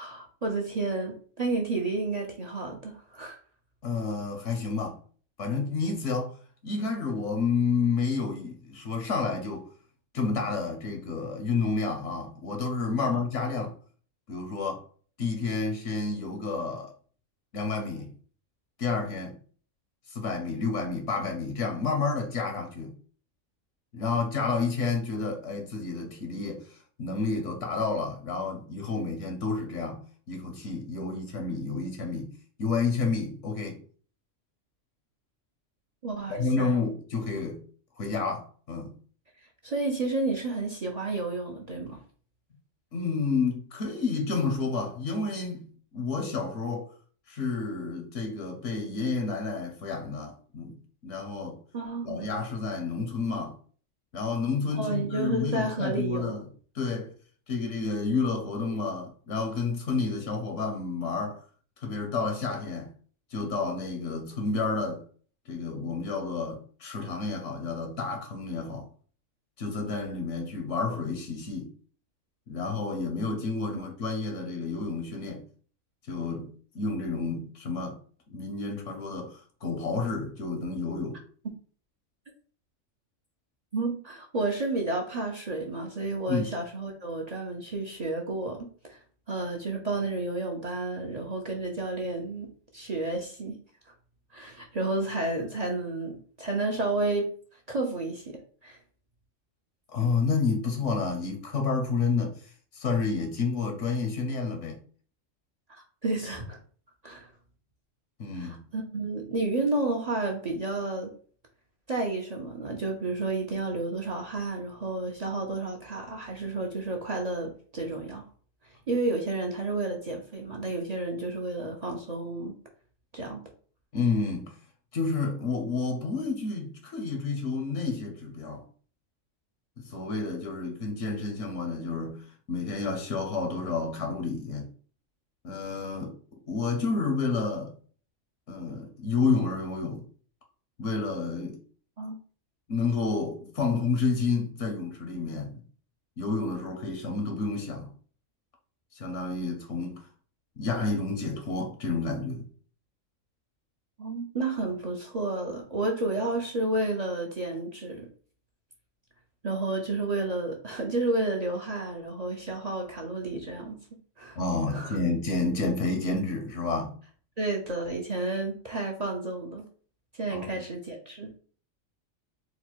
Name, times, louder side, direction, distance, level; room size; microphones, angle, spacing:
voice 1, 0.0-3.4 13.0-13.2 36.0-36.8 39.6-42.0 51.7-52.3 54.8-56.3 73.7-73.8 83.7-89.0 89.3-93.6 94.3-97.3 97.7-98.8 106.0-106.6 107.0-107.3 108.3-111.1 111.9-118.2 118.9-122.5 123.1-123.4 142.0-142.2 154.0-158.1 159.4-163.8 164.2-164.4 164.7-165.0 167.4-169.7 170.2-171.3, right 2 dB, 40° right, 0.6 m, -31 dB
voice 2, 3.8-5.0 5.4-9.7 10.1-13.7 14.3-14.8 15.2-16.9 17.5-18.1 18.8-19.4 20.1-22.9 23.9-32.3 32.6-33.8 36.3-37.6 38.0-39.0 42.9-46.9 47.3-51.6 52.0-53.5 54.1-56.5 56.7-57.1 57.5-61.4 61.8-62.9 63.3-65.0 65.5-68.9 69.6-71.7 72.5-75.4 76.1-78.0 78.3-81.2 86.3-86.5 99.9-102.4 102.7-104.8 108.2-108.6 123.9-124.6 124.9-128.6 129.8-134.7 135.4-136.2 136.5-137.7 138.5-140.1 140.8-141.6 142.7-145.6 146.2-147.9 148.9-150.0 150.6-152.5 164.4-167.0 170.3-170.6, left 4 dB, 70° left, 1.2 m, -30 dB
4.0 x 2.2 x 4.4 m
omnidirectional pair, 1.3 m